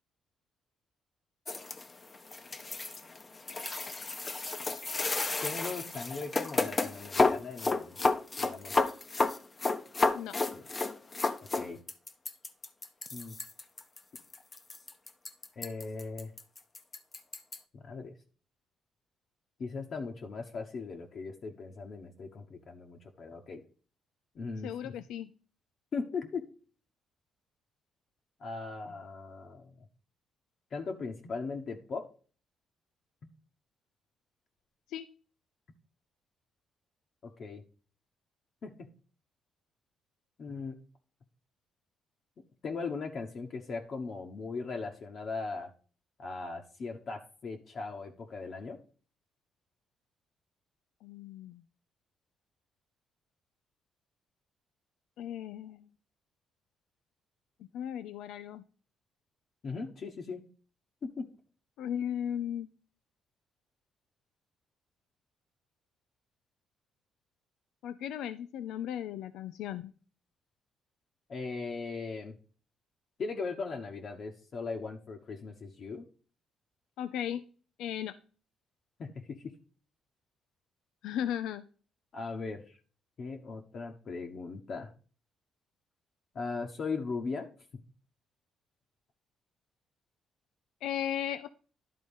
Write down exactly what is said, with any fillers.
Tengo sangre como la mexicana en el... No. Ok. Mm. Eh, madres. Quizás está mucho más fácil de lo que yo estoy pensando y me estoy complicando mucho, pero ok. Mm. Seguro que sí. Ah, canto principalmente pop. Sí. Ok. Mm, ¿Tengo alguna canción que sea como muy relacionada a cierta fecha o época del año? Mm, eh, déjame averiguar algo. Ujú, Sí, sí, sí. Em, ¿por qué no me decís el nombre de la canción? Eh, tiene que ver con la Navidad, es All I Want for Christmas is You. Ok, eh, no. A ver, ¿qué otra pregunta? Ah, ¿soy rubia? Eh,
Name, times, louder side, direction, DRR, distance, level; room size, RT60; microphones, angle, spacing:
sound 1, 1.5-17.6, left 3 dB, 30° left, 0.7 m, -32 dB
voice 1, 5.4-8.0 8.4-8.7 10.5-10.6 11.5-11.8 13.1-13.4 15.6-16.3 17.7-18.1 19.6-23.6 24.3-24.9 25.9-26.5 28.4-29.7 30.7-32.1 33.2-33.3 37.2-37.6 38.6-38.9 40.4-40.8 42.6-45.7 46.2-48.8 59.6-60.5 61.0-61.3 71.3-72.4 73.2-76.0 79.0-79.6 82.1-82.8 83.2-84.9 86.3-87.5 87.7-87.8, left 4 dB, 55° left, 2 dB, 1.0 m, -38 dB
voice 2, 24.6-25.3 34.9-35.1 51.0-51.6 55.2-55.9 57.7-58.6 61.8-62.7 67.8-69.9 77.0-77.4 77.8-78.2 81.0-81.6 90.8-91.5, left 10 dB, 85° left, 12 dB, 0.4 m, -36 dB
11.0 x 3.8 x 5.3 m, 0.40 s
cardioid pair, 90°, 0 cm